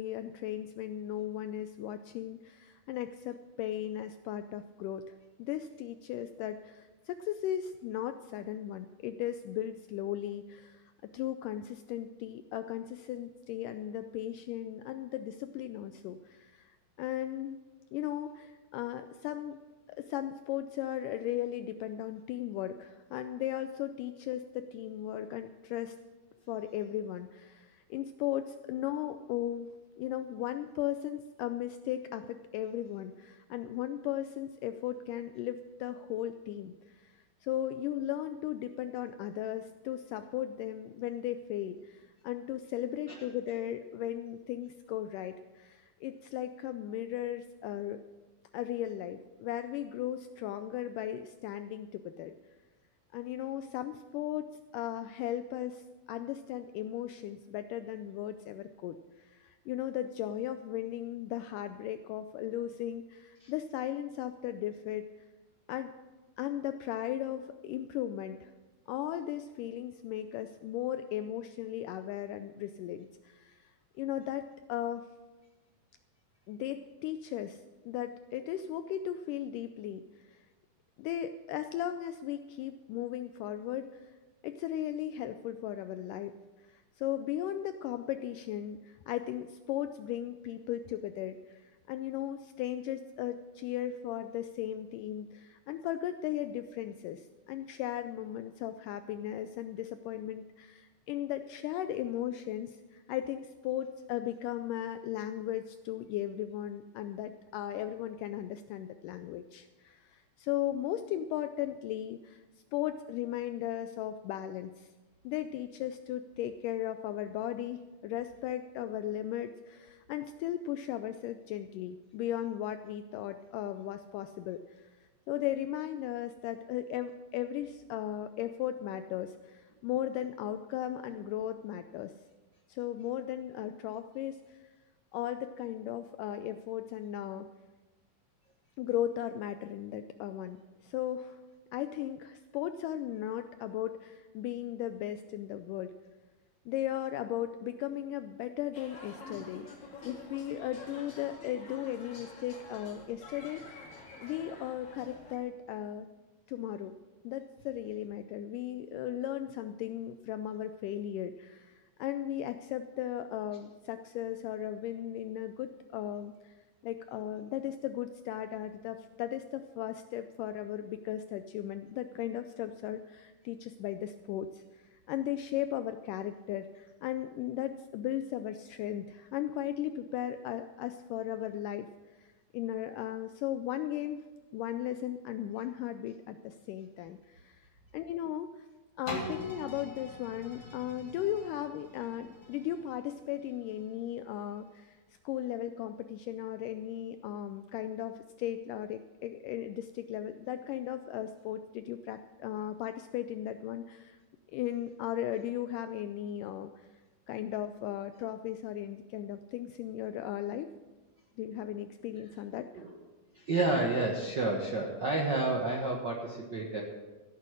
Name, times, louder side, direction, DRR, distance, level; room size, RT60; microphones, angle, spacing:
voice 1, 0.0-10.8 11.1-17.6 17.9-19.6 19.9-26.0 26.5-29.7 30.0-48.0 48.5-52.3 53.1-65.0 65.7-65.9 66.4-68.5 68.9-75.1 76.5-80.5 81.0-84.1 84.4-112.4 112.7-114.9 115.2-132.1 132.7-134.7 135.1-137.5 138.8-141.4 141.7-145.9 146.7-156.1 156.5-157.0 157.2-166.6 166.8-184.2 184.5-188.7 189.0-195.0 195.3-204.2 204.5-206.9 207.3-210.7 211.4-212.8, left 12 dB, 85° left, 10 dB, 1.9 m, -37 dB
sound 1, 148.7-155.4, left 3 dB, 45° left, 2.7 m, -48 dB
sound 2, 189.1-194.8 195.4-195.5, left 1 dB, 25° left, 2.0 m, -44 dB
voice 2, 213.3-216.8, right 2 dB, 60° right, -1 dB, 1.1 m, -30 dB
15.5 x 8.3 x 6.5 m, 1.2 s
omnidirectional pair, 4.2 m